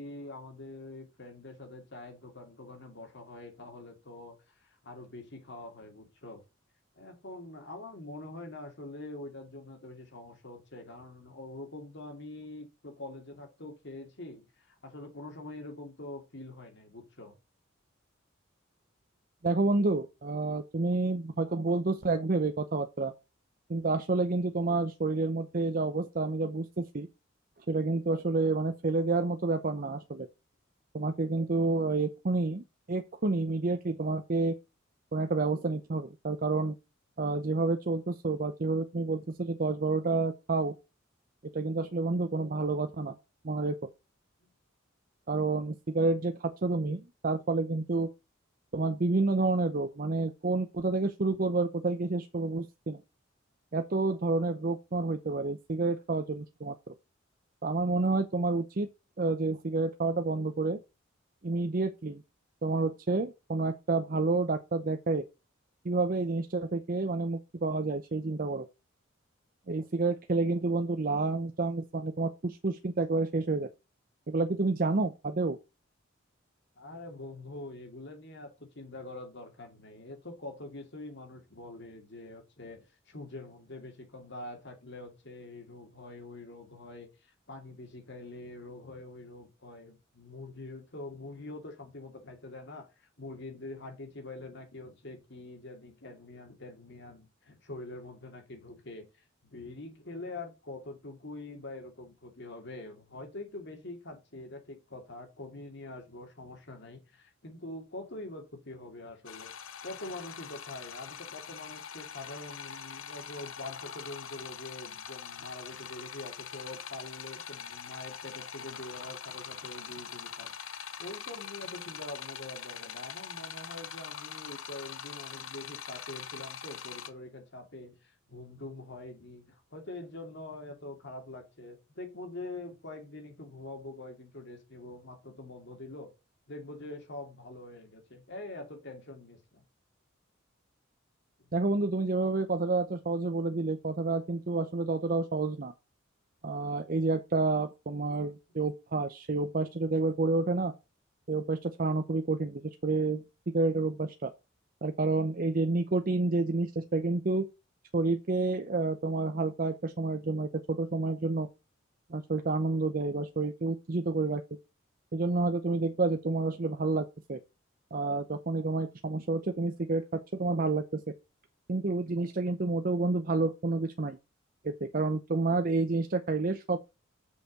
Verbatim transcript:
আমাদের ফ্রেন্ডদের সাথে চায়ের দোকান টোকানে বসা হয় তাহলে তো আরো বেশি খাওয়া হয় বুঝছো। এখন আমার মনে হয় না আসলে ওইটার জন্য এত বেশি সমস্যা হচ্ছে, কারণ ওরকম তো আমি কলেজে থাকতেও খেয়েছি, আসলে কোনো সময় এরকম তো ফিল হয় নাই বুঝছো। দেখো বন্ধু, আহ তুমি হয়তো বলতেছো এক ভেবে কথাবার্তা, কিন্তু আসলে কিন্তু তোমার শরীরের মধ্যে যা অবস্থা আমি যা বুঝতেছি, সেটা কিন্তু আসলে মানে ফেলে দেওয়ার মতো ব্যাপার না আসলে। তোমাকে কিন্তু আহ, এক্ষুনি এক্ষুনি ইমিডিয়েটলি তোমাকে কোনো একটা ব্যবস্থা নিতে হবে। তার কারণ আহ, যেভাবে চলতেছো বা যেভাবে তুমি বলতেছো যে দশ বারোটা খাও, এটা কিন্তু আসলে বন্ধু কোনো ভালো কথা না, মনে রেখো। কারণ সিগারেট যে খাচ্ছ তুমি, তার ফলে কিন্তু তোমার বিভিন্ন ধরনের রোগ, মানে কোন কোথা থেকে শুরু করবো আর কোথায় গিয়ে শেষ করবো বুঝছি না। এত ধরনের রোগ তোমার হইতে পারে সিগারেট খাওয়ার জন্য শুধুমাত্র। তো আমার মনে হয় তোমার উচিত আহ, যে সিগারেট খাওয়াটা বন্ধ করে ইমিডিয়েটলি তোমার হচ্ছে কোনো একটা ভালো ডাক্তার দেখায় কিভাবে এই জিনিসটা থেকে মানে মুক্তি পাওয়া যায় সেই চিন্তা করো। এই সিগারেট খেলে কিন্তু বন্ধু লাংস টাংস মানে তোমার ফুসফুস কিন্তু একেবারে শেষ হয়ে যায়। এগুলা কি তুমি জানো আদেও? আরে বন্ধু, এগুলা নিয়ে এত চিন্তা করার দরকার নেই। এ তো কত কিছুই মানুষ বলে যে হচ্ছে সূর্যের মধ্যে বেশিক্ষণ দাঁড়ায় থাকলে হচ্ছে এই রোগ হয় ওই রোগ হয়, পানি বেশি খাইলে এই রোগ হয় ওই রোগ হয়। মুরগির তো মুরগিও তো শান্তি মতো খাইতে দেয় না, মুরগির হাড্ডি চিবাইলে নাকি হচ্ছে কি জানি ক্যাডমিয়ান ট্যাডমিয়ান শরীরের মধ্যে নাকি ঢুকে। বিড়ি খেলে আর কতটুকুই বা এরকম ক্ষতি হবে, হয়তো একটু বেশি খাচ্ছি এটা ঠিক কথা, কমিয়ে নিয়ে আসবো সমস্যা নাই, কিন্তু কতই বা ক্ষতি হবে আসলে। কত মানুষই তো খায়, আমি তো কত মানুষকে সাধারণ বার্ধক্যজনিত রোগে জ- মারা যেতে দেখেছি, অথচ পারলে তো মায়ের পেটের থেকে বের হওয়ার সাথে সাথে ওই বিড়ি টিড়ি খায়। ওইসব নিয়ে এত চিন্তা ভাবনা করার দরকার না। আমার মনে হয় যে আমি এই কয়েকদিন অনেক বেশি চাপে ছিলাম, তো পরিচালকের চাপে ঘুম টুম হয়নি, হয়তো এর জন্য এত খারাপ লাগছে। দেখবো যে কয়েকদিন একটু ঘুমাবো, কয়েকদিন একটু রেস্ট নিবো, মাত্র তো বন্ধ দিল, দেখবো যে সব ভালো হয়ে গেছে। এই এত টেনশন নিস না। দেখো বন্ধু, তুমি যেভাবে কথাটা এত সহজে বলে দিলে, কথাটা কিন্তু আসলে ততটাও সহজ না। আহ এই যে একটা তোমার যে অভ্যাস, সেই অভ্যাসটা যদি একবার গড়ে ওঠে না, এই অভ্যাসটা ছাড়ানো খুবই কঠিন, বিশেষ করে সিগারেটের অভ্যাসটা। তার কারণ এই যে নিকোটিন যে জিনিসটা, সেটা কিন্তু শরীরকে আহ, তোমার হালকা একটা সময়ের জন্য, একটা ছোট সময়ের জন্য আহ, শরীরকে আনন্দ দেয় বা শরীরকে উত্তেজিত করে রাখে। এই জন্য হয়তো তুমি দেখবা যে তোমার আসলে ভালো লাগতেছে, আহ যখনই তোমার একটু সমস্যা হচ্ছে তুমি সিগারেট খাচ্ছ, তোমার ভালো লাগতেছে। কিন্তু জিনিসটা কিন্তু মোটেও বন্ধু ভালো কোনো কিছু নাই এতে। কারণ তোমার এই জিনিসটা খাইলে সব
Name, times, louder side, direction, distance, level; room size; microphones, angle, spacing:
voice 1, 0.0-6.4 7.0-17.3 76.8-92.9 93.2-99.1 99.4-120.5 121.0-136.1 136.5-139.6, left 2 dB, 60° left, 2.5 m, -45 dB
voice 2, 19.4-23.1 23.7-27.1 27.7-30.3 30.9-34.5 35.1-36.8 37.2-40.7 41.5-43.2 43.4-43.7 45.3-48.1 48.7-53.0 53.7-56.7 57.6-58.9 59.2-60.8 61.4-62.2 62.6-65.2 65.8-68.7 69.7-73.7 74.3-75.6 141.5-145.7 146.4-150.7 151.3-154.3 154.8-157.4 157.9-161.5 162.1-164.4 165.1-167.4 167.9-170.0 170.3-171.1 171.7-174.2 174.6-176.8, right 3 dB, 45° right, 0.7 m, -29 dB
sound 1, 109.3-127.1, left 8 dB, 85° left, 0.8 m, -43 dB
6.6 x 5.4 x 5.2 m
head